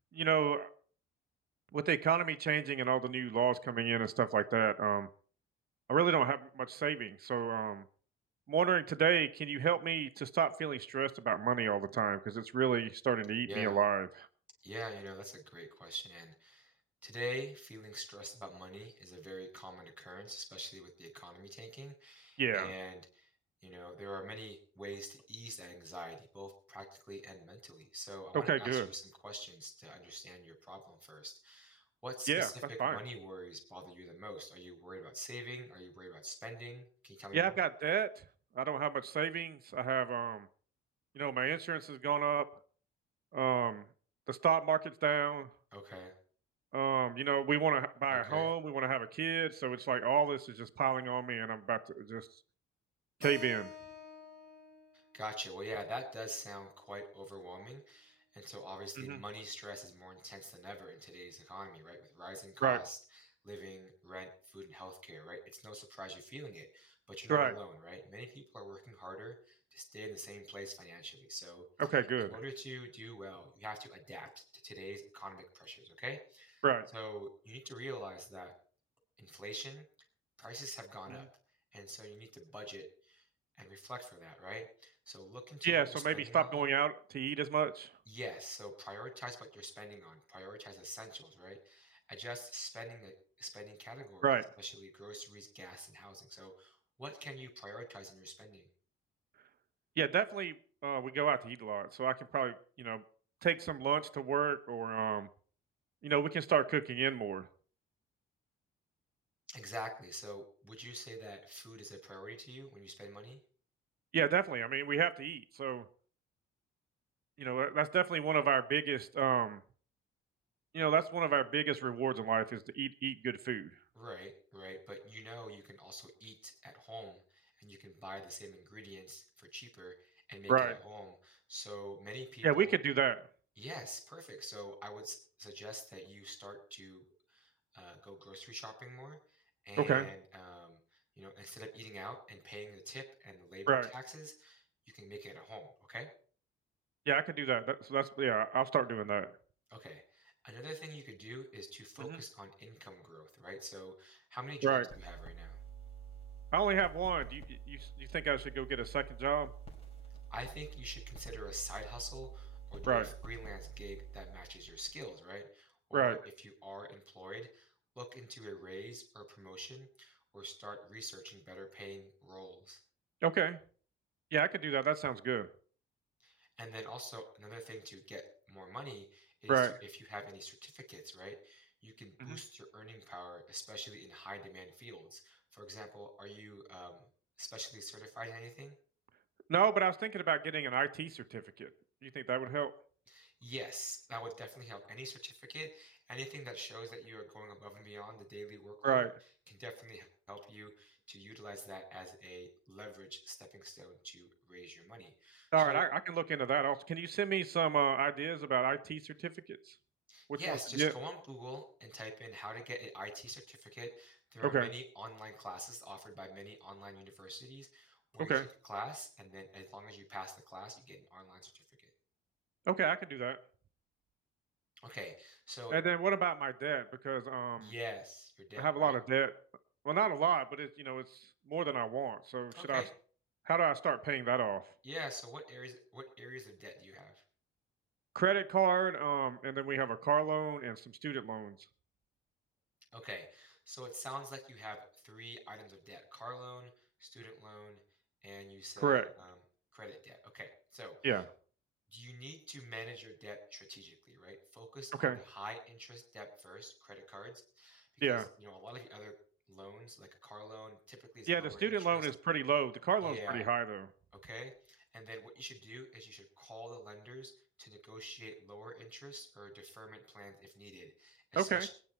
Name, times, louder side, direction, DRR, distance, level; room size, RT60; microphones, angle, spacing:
voice 1, 0.1-0.7 1.7-5.1 5.9-7.8 8.5-14.3 22.4-22.7 28.5-28.9 32.3-32.5 32.8-33.0 37.3-38.1 38.5-40.5 41.2-42.4 43.3-43.8 44.3-45.5 46.7-52.3 53.2-53.7 59.0-59.2 62.6-62.8 67.3-67.5 71.9-72.3 76.6-76.9 85.6-87.9 94.2-94.4 100.0-100.5 100.8-103.0 103.4-105.3 106.0-107.5 114.1-115.8 117.4-119.6 120.7-123.7 130.5-130.7 132.4-133.2 139.9-140.1 143.7-143.9 147.1-149.3 152.1-152.2 154.6-154.9 156.5-159.5 162.9-163.1 165.9-166.2 173.2-173.6 174.3-175.5 179.5-179.7 182.2-182.4 189.5-191.7 192.0-192.7 198.8-199.1 205.5-209.7 210.5-210.9 214.4-214.7 218.3-218.5 222.7-223.4 225.7-227.7 228.6-229.3 229.8-231.0 231.5-232.8 233.5-234.6 238.1-241.6 248.8-249.1 251.0-251.2 255.0-255.2 258.0-258.2 261.3-263.9 271.4-271.7, right 8 dB, 50° right, 14 dB, 1.0 m, -32 dB
voice 2, 13.5-13.8 14.6-16.8 17.0-23.3 23.6-37.6 45.7-46.1 48.1-48.5 54.9-76.6 76.9-78.5 79.2-79.8 80.4-81.3 81.7-83.2 83.6-86.7 88.1-98.7 109.5-113.4 123.9-132.7 133.6-137.0 137.3-146.1 149.7-155.6 160.3-172.8 176.2-187.0 187.4-188.7 193.1-199.0 199.5-205.8 210.1-221.9 224.8-225.8 227.6-228.9 232.5-232.9 234.8-237.2 242.9-247.8 248.2-249.3 249.7-251.2 251.9-259.1 259.5-262.1 263.0-263.5 264.2-267.3 267.6-271.7, right 1 dB, 5° right, 3 dB, 5.0 m, -47 dB
Keyboard (musical), 53.2-57.4, left 6 dB, 75° left, 7.2 m, -52 dB
sound 1, 154.9-165.1, right 7 dB, 30° left, 5.3 m, -48 dB
21.0 x 10.0 x 4.5 m, 0.44 s
cardioid pair, 90°, 20 cm